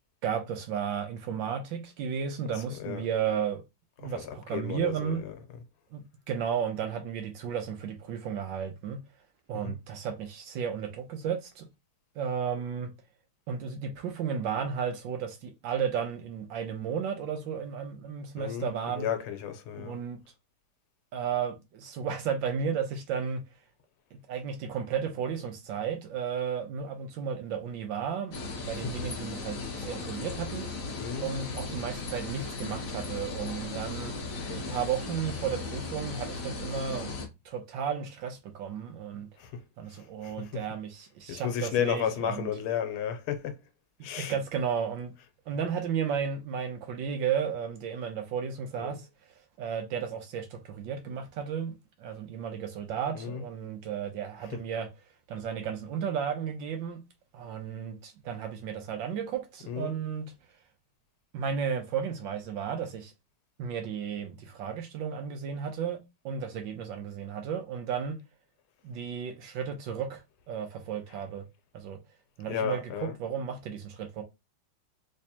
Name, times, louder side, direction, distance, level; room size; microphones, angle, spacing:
voice 1, 0.2-3.6 4.0-5.2 5.9-9.0 9.5-11.6 12.2-12.9 13.5-19.1 19.8-20.2 21.1-23.4 24.1-30.7 31.2-34.1 34.5-39.3 39.8-42.5 44.2-45.1 45.5-49.1 49.6-51.7 52.0-54.9 55.3-57.0 57.3-60.3 61.3-63.1 63.6-66.0 66.2-68.2 68.8-71.5 71.7-72.0 72.4-74.2, right 7 dB, 75° right, 1.2 m, -33 dB
voice 2, 2.5-3.1 4.0-5.6 9.5-9.7 18.4-20.0 28.7-29.1 31.0-31.3 39.4-39.6 39.9-40.7 41.3-43.6 44.0-44.4 45.2-45.3 48.8-49.0 53.1-53.5 54.4-54.6 59.7-59.9 71.1-71.2 72.5-73.2, left 8 dB, 85° left, 1.6 m, -34 dB
sound 1, 28.3-37.3, left 3 dB, 60° left, 0.9 m, -37 dB
3.3 x 3.2 x 2.8 m
omnidirectional pair, 2.3 m